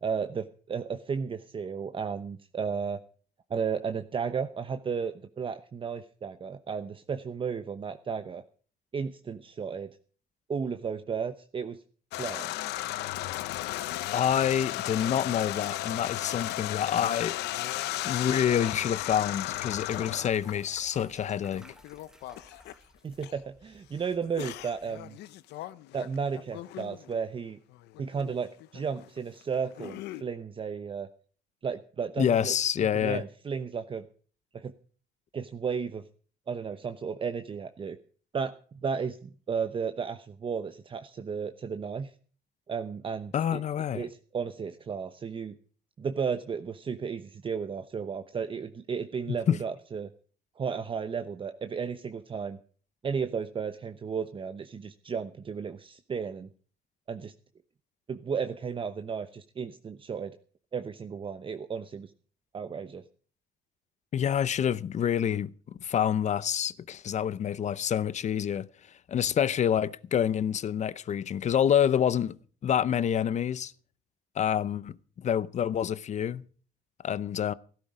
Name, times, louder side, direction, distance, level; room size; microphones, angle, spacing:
voice 1, 0.0-3.0 3.5-8.4 8.9-10.0 10.5-11.8 12.2-12.5 23.0-25.2 25.9-27.6 28.0-31.1 31.6-32.6 32.9-34.1 34.5-34.7 35.3-36.0 36.5-38.0 38.3-42.1 42.7-43.6 43.9-45.6 46.0-50.1 50.6-52.6 53.0-56.5 57.1-57.3 58.1-60.4 60.7-62.1 62.5-63.0, right 6 dB, 30° right, 0.9 m, -34 dB
sound 1, 12.1-21.1 21.5-22.7 23.2-23.4 24.2-27.2 27.7-28.4 28.6-30.2, left 16 dB, 85° left, 0.8 m, -35 dB
voice 2, 14.1-17.4 18.0-21.6 32.2-33.2 43.3-44.0 49.3-49.6 64.1-68.7 69.1-72.4 72.6-73.7 74.4-76.4 77.0-77.5, left 9 dB, 45° left, 0.7 m, -27 dB
sound 2, 18.2-25.1, equal, 5° right, 1.7 m, -55 dB
15.5 x 13.5 x 5.0 m
cardioid pair, 110°, 17 cm